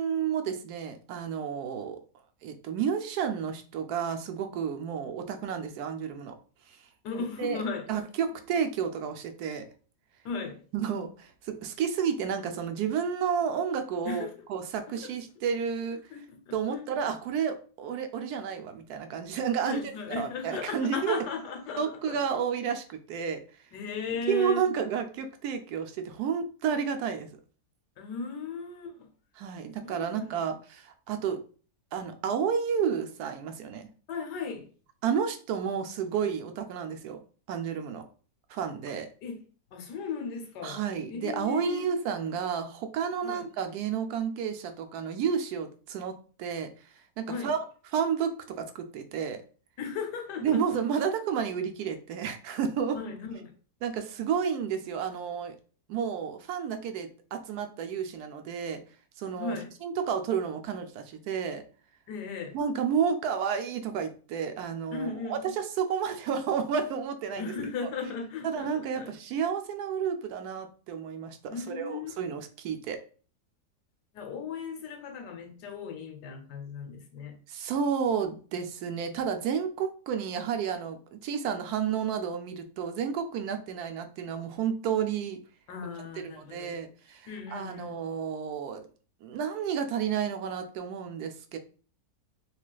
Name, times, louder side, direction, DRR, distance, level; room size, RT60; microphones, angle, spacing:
voice 1, 0.0-2.0 2.4-6.3 6.7-6.8 7.4-7.6 7.9-9.6 10.7-16.0 16.5-19.8 20.2-21.2 21.8-23.4 24.3-27.3 29.4-31.4 31.9-33.9 35.0-37.2 37.5-38.0 38.5-39.1 40.6-46.1 46.4-46.7 47.2-47.6 47.9-49.4 50.4-53.0 53.8-55.6 55.9-58.8 59.2-61.6 62.5-67.5 68.4-73.0 77.5-85.4 86.4-88.8 89.2-91.6, right 7 dB, 75° right, 7 dB, 1.0 m, -31 dB
voice 2, 7.0-7.9 10.2-10.6 14.0-14.3 15.0-15.1 16.1-16.9 19.6-22.4 23.7-24.7 28.0-29.1 29.8-30.4 34.1-34.7 39.2-39.4 39.7-40.8 41.1-41.9 43.2-43.4 47.3-47.5 49.8-50.7 52.9-53.5 59.4-59.7 62.1-62.5 64.9-65.5 67.4-69.1 71.5-72.1 74.1-77.4 85.7-86.8 87.3-87.9, left 5 dB, 85° left, 5 dB, 1.4 m, -36 dB
5.6 x 2.4 x 2.2 m, 0.40 s
omnidirectional pair, 1.7 m